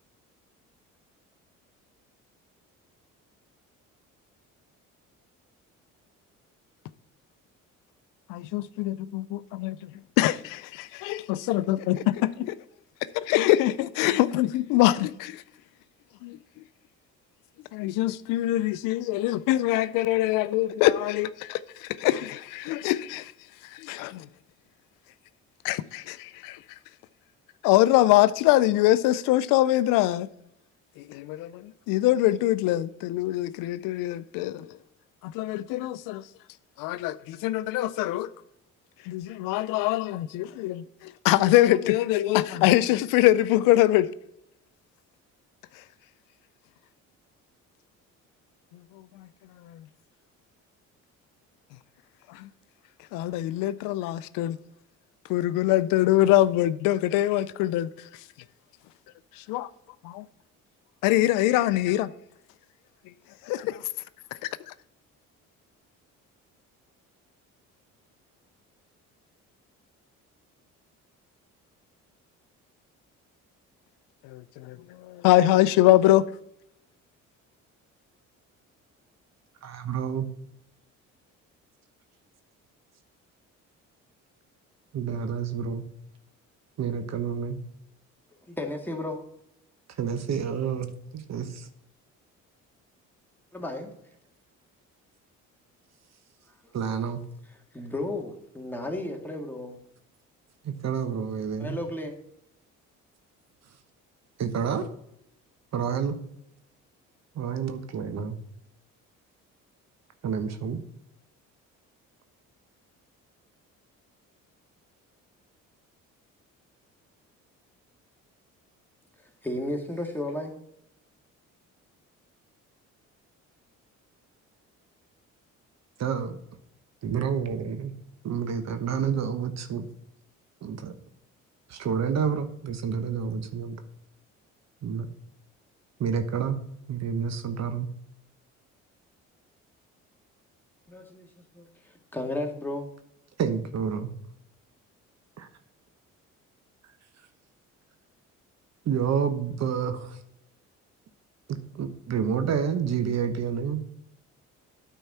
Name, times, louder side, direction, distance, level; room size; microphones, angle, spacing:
voice 1, 8.3-9.8 10.2-12.5 13.1-15.4 16.2-16.4 17.7-23.3 23.7-24.3 25.6-26.6 27.6-30.3 31.1-34.7 35.2-36.2 36.8-38.3 39.1-44.1 49.7-49.8 52.3-52.5 53.1-54.6 55.3-57.9 59.5-59.7 60.0-60.2 61.0-62.1 63.5-63.8 74.2-74.8 75.0-76.2, left 15 dB, 90° left, 0.5 m, -23 dB
voice 2, 79.6-80.3 84.9-85.9 86.8-87.6 90.0-90.9 91.1-91.7 96.7-97.2 100.6-101.8 104.4-104.9 105.7-106.2 107.3-108.4 110.2-110.8 126.0-126.4 127.0-127.9 128.2-129.9 130.6-130.9 131.7-133.8 134.8-135.1 136.0-136.6 136.9-137.9 143.4-144.1 145.4-145.5 148.8-150.2 151.5-153.8, right 7 dB, 55° right, 1.1 m, -29 dB
voice 3, 88.5-89.2 93.5-93.9 97.7-99.8 101.6-102.2 119.4-120.6 140.9-142.9, left 1 dB, 5° left, 1.8 m, -33 dB
9.2 x 4.6 x 5.6 m
cardioid pair, 85°, 32 cm